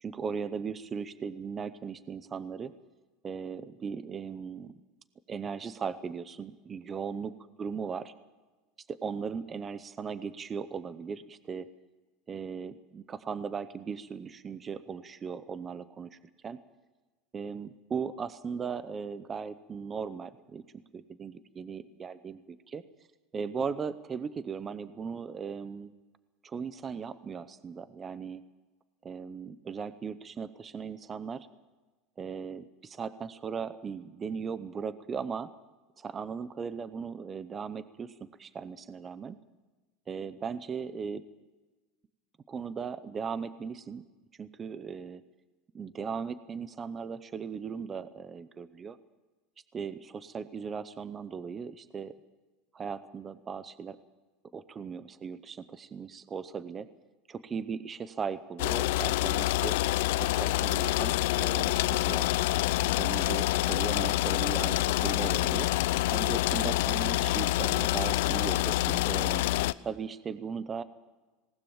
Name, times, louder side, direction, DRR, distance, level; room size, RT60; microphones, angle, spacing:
voice 1, 0.0-2.7 3.2-4.7 5.3-7.3 7.6-8.1 8.9-11.7 12.3-16.2 16.4-16.6 17.3-20.6 20.9-22.8 23.3-25.9 26.4-28.4 29.0-31.5 32.2-35.5 36.0-39.4 40.1-41.2 42.5-44.1 44.4-45.2 45.7-49.0 49.7-52.1 52.7-54.0 54.5-56.9 57.3-59.7 60.2-62.5 63.0-65.7 66.1-69.4 69.8-70.8, right 6 dB, 20° right, 14 dB, 0.7 m, -38 dB
sound 1, 58.6-69.7, left 16 dB, 80° left, 0.5 m, -27 dB
19.5 x 18.5 x 7.1 m, 1.2 s
supercardioid pair, 155°, 0 cm